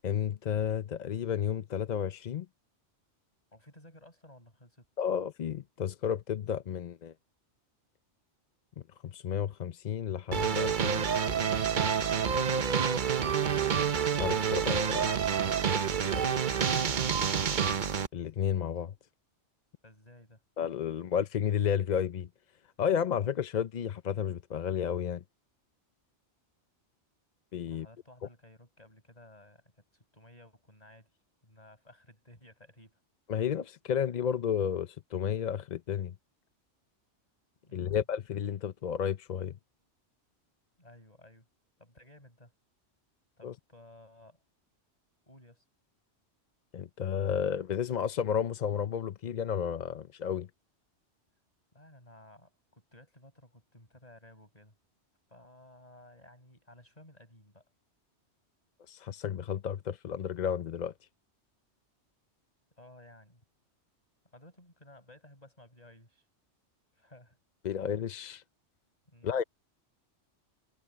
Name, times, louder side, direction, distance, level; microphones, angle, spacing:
voice 1, 0.0-2.5 5.0-7.1 8.8-11.1 14.2-15.1 18.1-18.9 20.6-22.3 22.8-25.2 27.5-27.9 33.3-36.1 37.7-39.5 43.4-43.5 46.7-50.5 58.9-60.9 67.6-68.4 69.2-69.4, left 8 dB, 50° left, 0.6 m, -32 dB
voice 2, 3.5-4.9 15.9-17.4 19.8-20.4 27.7-33.0 37.6-38.0 40.8-41.5 41.8-42.5 43.4-44.4 45.3-45.6 51.7-54.8 55.3-57.6 62.8-63.4 64.3-66.3 66.9-67.4 69.0-69.4, left 1 dB, 35° left, 7.4 m, -56 dB
sound 1, 10.3-18.1, right 7 dB, 45° right, 0.9 m, -28 dB
omnidirectional pair, 1.2 m